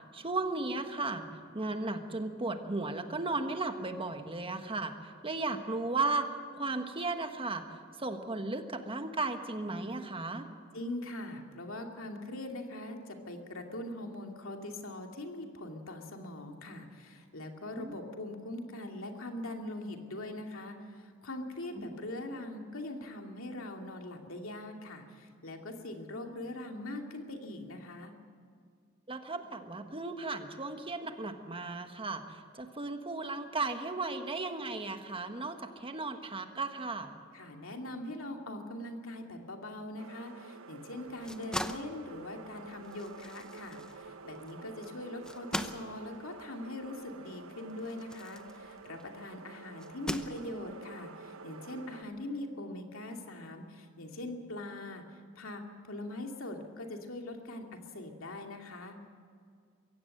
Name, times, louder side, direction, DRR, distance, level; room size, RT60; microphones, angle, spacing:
voice 1, 0.1-1.3 1.5-10.5 17.8-17.9 21.8-22.0 29.1-37.1, right 3 dB, 25° right, 6 dB, 1.4 m, -35 dB
voice 2, 10.7-28.1 37.3-55.0 55.4-59.1, left 1 dB, 75° left, 3 dB, 2.6 m, -42 dB
sound 1, 40.0-52.0, right 4 dB, 90° right, 1.2 m, -49 dB
Dropping Bag of Bread, 41.0-49.1 49.8-50.8, left 1 dB, 5° left, 0.8 m, -42 dB
23.0 x 16.5 x 7.9 m, 2.2 s
head